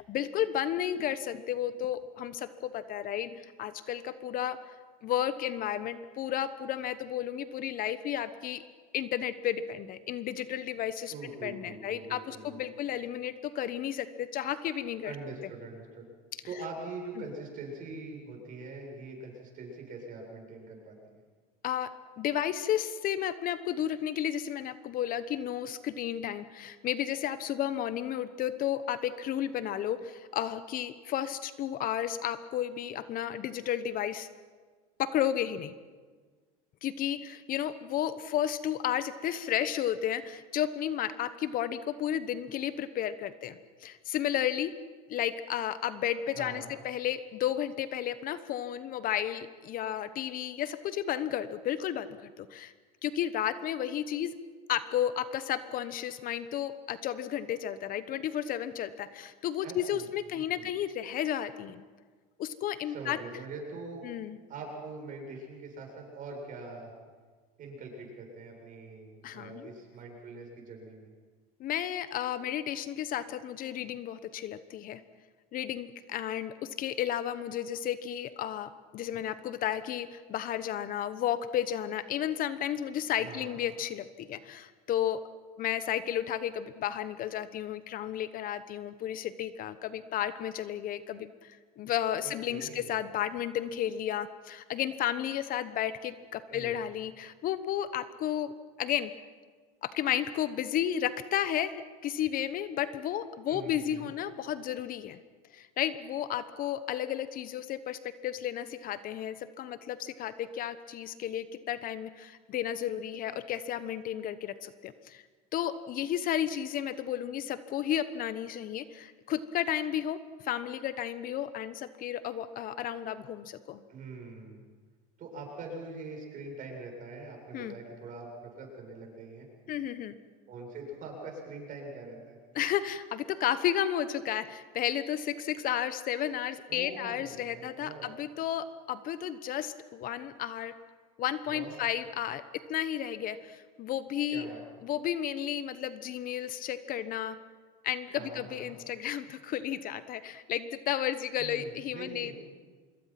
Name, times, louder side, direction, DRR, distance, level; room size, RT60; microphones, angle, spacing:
voice 1, 0.0-4.6 5.0-8.6 8.9-11.1 11.4-15.1 21.6-21.9 22.2-34.3 35.0-35.7 36.8-44.7 45.1-52.7 53.0-54.3 54.7-61.8 62.4-63.2 64.0-64.4 69.2-69.7 71.6-75.0 75.5-85.2 85.6-98.5 98.8-99.1 99.8-105.2 105.5-115.2 115.5-123.8 127.5-127.7 129.7-130.1 132.5-140.7 141.2-142.4 142.7-144.5 144.8-147.4 147.8-152.3, left 10 dB, 45° left, 13 dB, 1.1 m, -33 dB
voice 2, 11.1-12.6 15.0-16.1 16.4-21.2 46.3-46.7 59.6-60.1 60.3-60.7 62.8-64.1 64.5-66.9 67.6-71.1 83.2-83.6 92.2-92.9 96.5-96.8 103.5-104.1 123.9-124.7 125.2-129.5 130.5-132.4 136.7-138.1 141.5-141.9 144.3-144.6 148.1-148.7 151.4-152.3, right 3 dB, 45° right, 1 dB, 7.9 m, -43 dB
26.0 x 22.0 x 6.0 m, 1.5 s
supercardioid pair, 100°, 19 cm